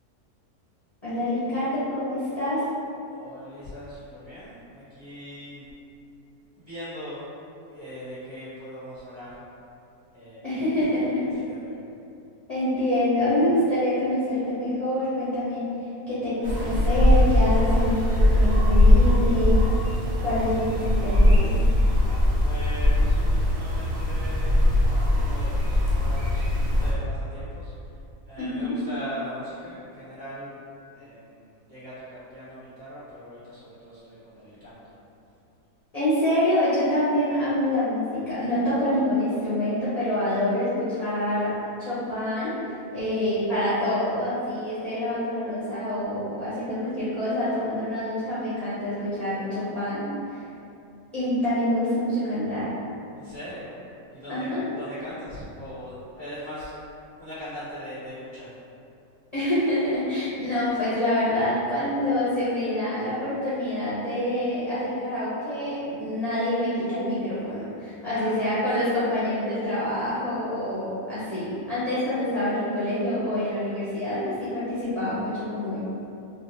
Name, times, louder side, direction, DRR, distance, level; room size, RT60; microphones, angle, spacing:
voice 1, 1.0-2.6 10.4-11.3 12.5-15.7 16.1-19.6 20.2-21.6 28.4-28.7 35.9-41.5 41.8-42.5 42.9-50.4 51.1-52.7 54.3-54.6 59.3-75.8, left 1 dB, 40° left, -12 dB, 0.6 m, -26 dB
voice 2, 3.1-5.7 6.5-7.2 7.6-9.4 10.1-10.6 10.9-11.0 11.4-11.8 22.4-24.6 25.1-27.7 28.2-30.5 30.9-34.9 53.1-53.8 54.1-54.5 54.8-56.7 57.2-58.5 67.9-68.6, equal, 30° right, -13 dB, 1.6 m, -40 dB
sound 1, 16.4-26.9, left 1 dB, 65° right, 0.5 m, -20 dB
3.4 x 2.5 x 2.9 m, 2.7 s
omnidirectional pair, 1.7 m